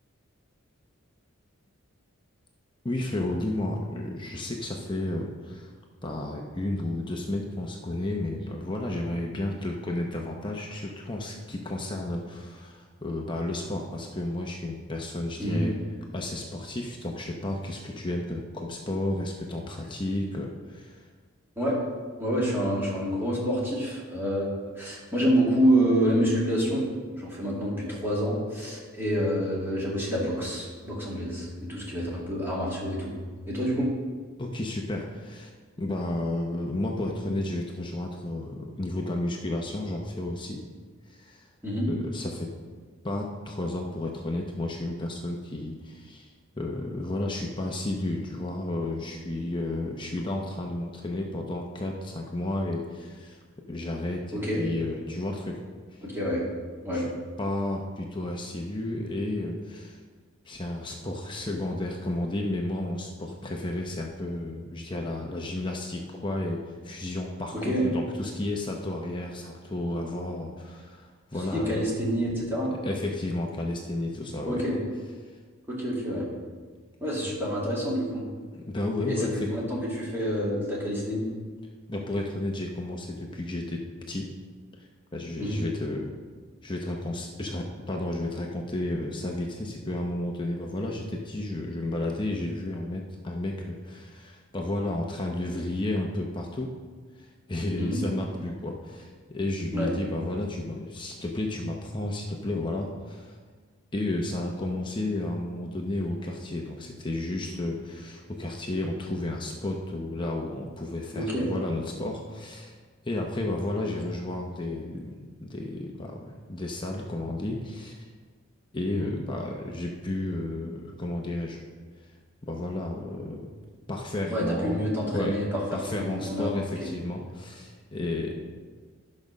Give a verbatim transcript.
Oui, frérot, dis-moi, euh, je sais que ça fait euh, pas une ou deux semaines qu'on se connaît, mais euh, voilà, j'aimerais bien te connaître davantage, surtout en ce qui concerne euh, bah, le sport, parce que moi, je suis une personne, je dirais, assez sportive, donc je sais pas, qu'est-ce que tu aimes comme sport, est-ce que tu en pratiques? Ouais, ouais, ouais, je suis un, je suis un gros sportif. Euh, moi, j'aime beaucoup euh, la musculation. J'en fais maintenant depuis trois ans. Et euh, j'aime aussi la boxe, boxe anglaise. Et tout ce qui va être un peu arts martiaux et tout. Et toi, du coup? Ok, super. Bah, euh, moi, pour être honnête, je vais te rejoindre euh, au niveau de la musculation, j'en fais aussi. Mhm. Euh, ça fait pas trois ans, pour être honnête, moi, je suis une personne qui Euh, voilà, je suis pas assidu, tu vois. Euh, je suis, euh, je suis là en train de m'entraîner pendant quatre cinq mois et j'arrête. Et Ok, puis, euh, tu vois le truc. ok, ouais. Je Ouais. suis pas plutôt assidu et euh, c'est un sport secondaire, comme on dit, mais moi, mon sport préféré, c'est un peu, euh, je dirais, la, la gymnastique, quoi, et fusion Ok. parcours. Donc, tout ce qui est salto arrière, salto avant, Tout ce qui est voilà, calisthénie, et cetera. effectivement, calisthénie, tout ça, ouais. Ok, ok, ok, ouais. Ouais, c'est super intéressant, du coup. Ben ouais, Et ça ouais, fait combien de temps que tu fais euh, de la calisthénie? donc pour être honnête, j'ai commencé depuis que j'étais petit. Bah, je vais, je vais te, Mhm. je vais te raconter, je- pardon, je vais te raconter euh, ça vite fait. C'est qu'à un moment donné, bah voilà, j'étais petit, je, je me baladais et j'ai vu un mec, un mec, euh, bah voilà, en train de vriller un peu partout. Et ça m'a Mhm. plu, quoi. Et je lui ai Ouais. dit, bah voilà, tu, m'as- s'il te plaît, tu m'apprends, s'il te plaît, voilà. Et euh, ça a commencé à un moment donné au quartier. Donc c'était juste euh, au quartier, on trouvait un spot où, là où on pouvait faire Ok. euh, voilà, notre sport. Et après, bah, voilà, j'ai rejoint des, des, bah, des salles, comme on dit. Et euh, bah, j'ai pu, euh, comment dirais-je, bah, voilà, euh, parfaire Ouais, t'as pu mieux mon, ouais, t'entraîner, parfaire ce parfaire mon sport, mouvement-là. Ok. effectivement. Et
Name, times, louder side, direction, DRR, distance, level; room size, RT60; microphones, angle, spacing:
voice 1, 2.8-5.7 6.0-15.7 16.1-21.0 34.4-35.5 35.8-40.6 41.1-41.5 41.9-42.5 43.0-46.3 46.6-53.4 53.7-55.6 55.9-56.0 56.9-57.0 57.4-60.0 60.4-71.9 72.8-74.6 78.5-79.5 81.9-84.3 85.1-86.1 86.6-96.7 97.2-103.4 103.9-112.8 113.0-118.1 118.7-121.6 122.4-123.5 123.9-124.9 125.1-125.4 125.7-128.3, left 1 dB, 20° left, 1 dB, 0.8 m, -32 dB
voice 2, 22.2-26.8 27.1-33.2 33.5-33.9 41.6-41.9 54.3-54.6 56.0-56.4 56.8-57.1 67.5-67.9 71.5-72.7 74.5-74.8 75.7-76.3 77.0-78.2 79.1-81.3 85.4-85.6 97.8-98.0 99.7-99.9 111.1-111.5 118.9-119.1 124.3-125.6 125.9-126.9, equal, 10° right, -6 dB, 2.4 m, -27 dB
11.0 x 5.3 x 6.3 m, 1.5 s
head